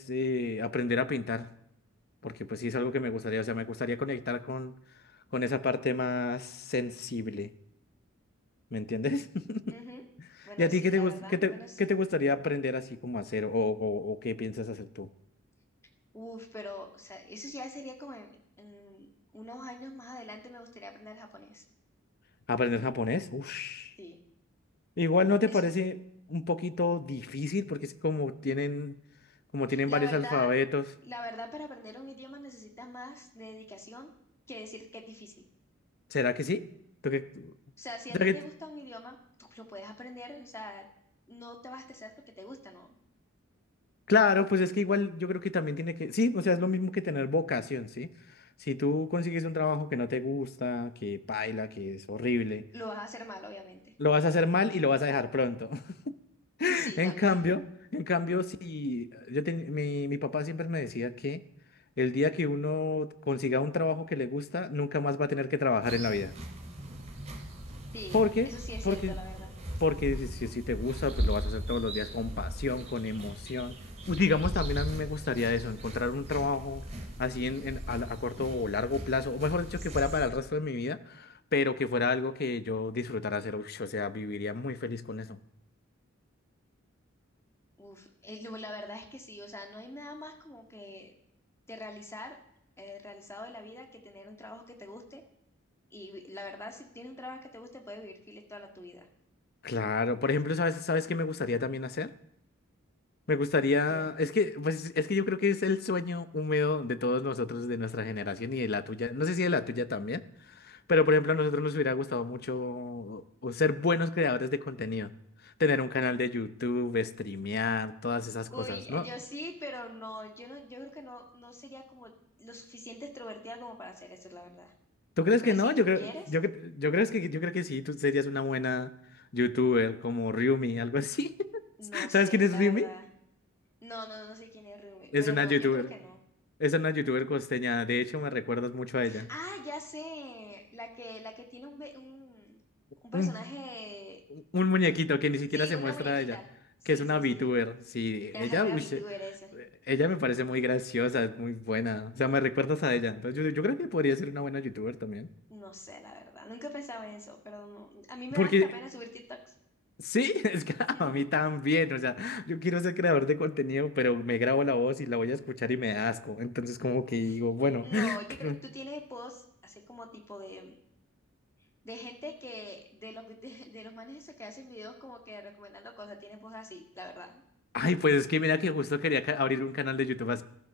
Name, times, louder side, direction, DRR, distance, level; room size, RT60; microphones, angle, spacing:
voice 1, 0.0-1.5 2.2-4.7 5.3-7.5 8.7-9.6 10.6-15.1 22.5-23.9 25.0-25.9 26.3-28.9 29.5-30.9 36.1-36.6 37.0-37.5 38.1-38.4 44.1-48.1 48.6-52.6 54.0-55.8 56.6-57.6 57.9-61.4 62.0-66.3 68.1-68.5 68.8-69.1 69.8-73.7 74.1-76.8 77.2-85.4 99.6-102.1 103.3-110.2 110.6-115.1 115.6-119.0 125.2-128.9 129.3-131.6 131.9-132.9 135.1-135.9 136.6-139.3 143.1-143.3 144.3-146.4 146.9-149.0 149.9-155.3 158.3-158.7 160.0-168.6 177.7-180.4, left 3 dB, 50° left, 13 dB, 0.8 m, -29 dB
voice 2, 9.7-10.0 10.5-11.9 16.1-21.6 24.0-24.2 25.5-25.6 29.7-30.5 31.0-34.1 34.5-35.5 37.8-40.9 41.3-43.0 52.7-53.9 56.7-57.4 67.9-69.5 87.8-91.1 91.7-92.4 92.8-95.2 95.9-99.1 103.9-104.0 118.5-124.7 125.4-126.3 131.8-133.1 133.8-136.2 139.0-142.6 143.0-144.2 145.5-146.5 146.8-147.4 148.3-149.5 155.5-159.5 160.9-161.3 167.2-167.4 167.8-170.8 171.8-177.4, left 1 dB, 15° left, 4 dB, 1.9 m, -44 dB
sound 1, 65.8-80.3, right 1 dB, 35° right, 3.1 m, -38 dB
15.5 x 12.0 x 6.5 m, 0.74 s
head